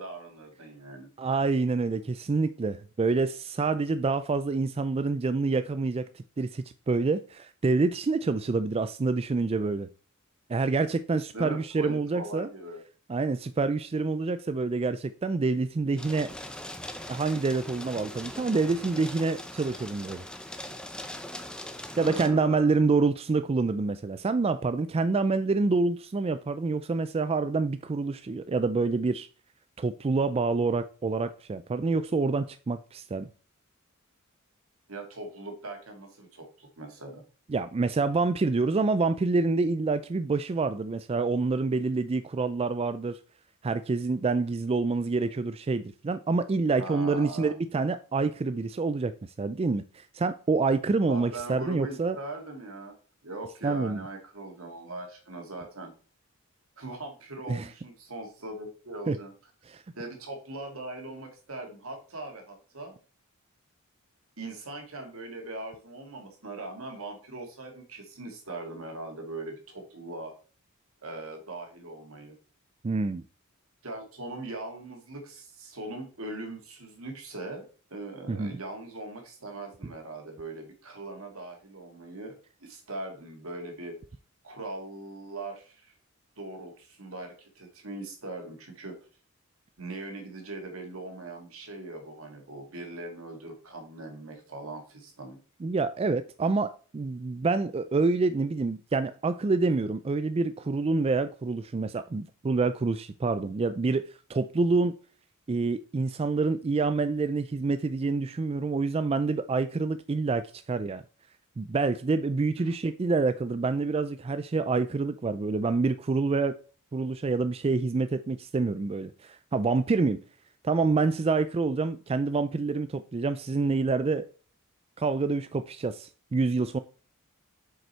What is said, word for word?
davranırdın yani. Aynen öyle, kesinlikle. Böyle sadece daha fazla insanların canını yakamayacak tipleri seçip böyle devlet işinde çalışılabilir aslında düşününce böyle. Eğer gerçekten Değil süper mi? güçlerim Polis falan olacaksa, gibi. aynen süper güçlerim olacaksa böyle gerçekten devletin lehine, hangi devlet olduğuna bağlı tabii ki ama devletin lehine çalışırım böyle. Ya da kendi amellerim doğrultusunda kullanırdım mesela. Sen ne yapardın? Kendi amellerin doğrultusunda mı yapardın yoksa mesela harbiden bir kuruluş ya da böyle bir topluluğa bağlı olarak olarak bir şey yapardın yoksa oradan çıkmak mı isterdin? Ya topluluk derken nasıl bir topluluk mesela? Ya mesela vampir diyoruz ama vampirlerin de illaki bir başı vardır. Mesela onların belirlediği kurallar vardır. Herkesinden gizli olmanız gerekiyordur şeydir filan. Ama illaki onların içinde de Ha. bir tane aykırı birisi olacak mesela, değil mi? Sen o aykırı mı olmak Valla ben isterdin bunu yoksa isterdim ya. Yok ister ya, hani miydin? aykırı olacağım Allah aşkına zaten. Vampir olmuşum, sonsuza dek şey olacağım. Ya bir topluluğa dahil olmak isterdim. Hatta ve hatta insanken böyle bir arzum olmamasına rağmen vampir olsaydım kesin isterdim herhalde böyle bir topluluğa e, dahil olmayı. Hmm. Yani sonum yalnızlık, sonum ölümsüzlükse e, Hı hı. yalnız olmak istemezdim herhalde. Böyle bir klana dahil olmayı isterdim. Böyle bir kurallar doğrultusunda hareket etmeyi isterdim. Çünkü ne yöne gideceği de belli olmayan bir şey ya bu, hani bu birilerini öldürüp kanını emmek falan fistan. Ya evet ama ben ö- öyle ne bileyim yani akıl edemiyorum. Öyle bir kurulun veya kuruluşun mesela kurul veya kuruluş pardon ya bir topluluğun e, insanların iyi amellerine hizmet edeceğini düşünmüyorum. O yüzden bende bir aykırılık illaki çıkar ya. Belki de büyütülüş şekliyle alakalıdır. Bende birazcık her şeye aykırılık var böyle. Ben bir kurul veya kuruluşa ya da bir şeye hizmet etmek istemiyorum böyle. Ha, vampir miyim? Tamam, ben size aykırı olacağım. Kendi vampirlerimi toplayacağım. Sizinle ileride kavga dövüş kapışacağız. yüz yıl sonra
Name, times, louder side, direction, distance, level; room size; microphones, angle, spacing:
voice 1, 0.0-1.1 11.3-12.8 22.0-22.8 34.9-37.2 46.8-47.5 51.1-53.0 53.2-55.9 56.8-59.3 59.9-62.9 64.4-70.3 71.0-72.4 73.8-84.0 84.4-85.9 86.4-89.0 89.8-95.4 112.6-112.8, right 2 dB, 75° right, 2.4 m, -40 dB
voice 2, 1.2-6.0 6.4-9.9 10.5-12.5 13.1-16.4 17.1-20.2 22.0-29.3 29.8-33.3 37.5-43.2 43.6-49.1 49.4-52.2 53.6-54.0 57.5-57.7 59.1-59.2 59.7-59.8 72.8-73.2 78.3-78.6 95.6-105.0 105.5-111.0 111.6-116.5 116.9-120.2 120.6-124.3 125.0-126.8, right 3 dB, 25° right, 0.3 m, -27 dB
sound 1, 16.0-22.3, left 1 dB, 5° left, 0.7 m, -41 dB
7.7 x 5.4 x 4.4 m
head